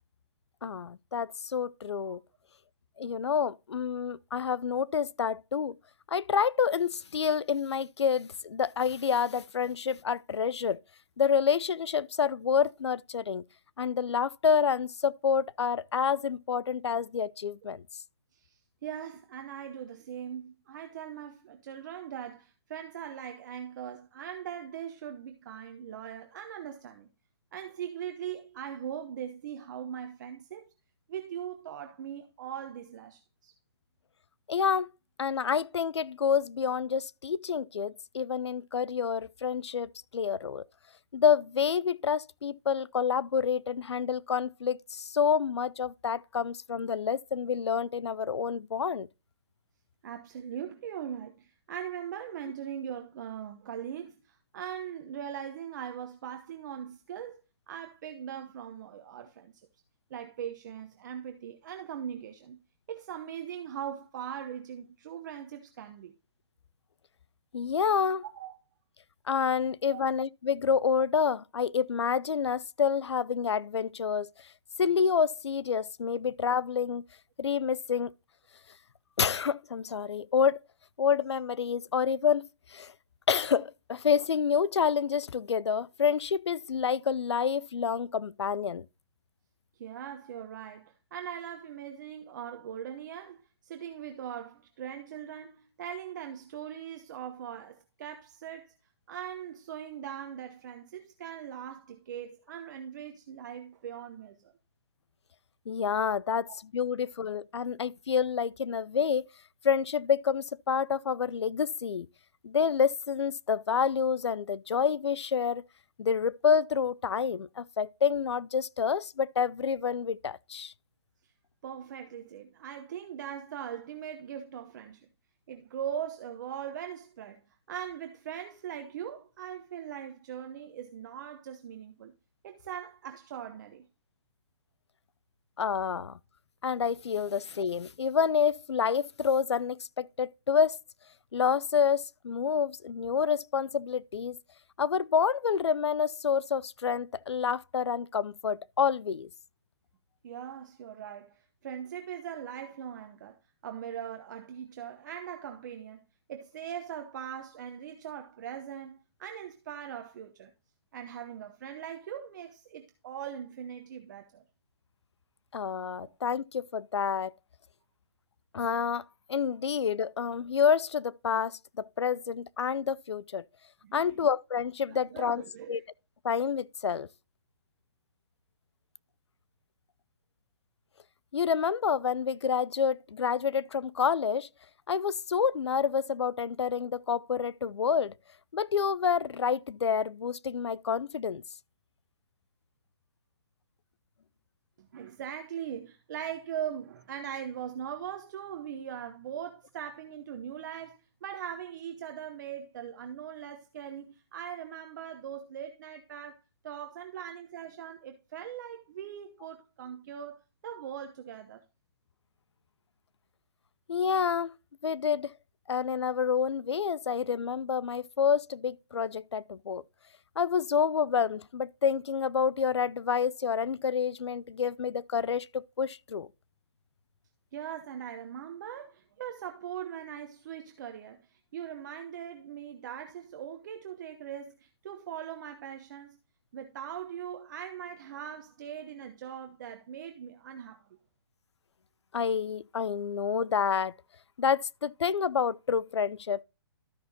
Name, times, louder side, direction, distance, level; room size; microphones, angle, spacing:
voice 1, 0.6-2.2 3.0-5.8 6.1-10.8 11.2-13.4 13.8-17.8 34.5-34.9 35.2-40.6 41.1-49.1 67.5-68.2 69.3-74.3 74.8-77.0 77.4-78.1 79.2-80.6 81.0-82.9 83.3-88.9 105.7-109.3 109.6-112.1 112.4-115.6 116.0-120.7 135.6-136.2 136.6-140.8 141.3-144.4 144.8-149.3 165.5-167.3 168.5-169.0 169.3-173.4 173.9-175.8 176.2-177.1 181.3-184.5 184.9-188.1 188.5-191.4 213.9-214.6 214.8-215.3 215.7-219.8 220.4-226.3 242.1-243.9 244.4-246.4, left 7 dB, 85° left, 0.4 m, -28 dB
voice 2, 18.3-27.1 27.5-30.7 31.1-33.5 50.0-57.4 57.7-59.5 60.1-62.6 62.9-66.1 68.2-68.5 69.9-70.0 89.8-98.7 99.1-104.5 121.6-125.1 125.5-132.1 132.4-133.9 150.2-160.5 160.9-164.4 166.0-166.1 173.8-174.2 174.9-175.8 194.8-211.6 227.5-236.2 236.5-240.8, right 9 dB, 45° right, 1.0 m, -40 dB
13.0 x 5.9 x 2.8 m
hypercardioid pair, 150°, 14 cm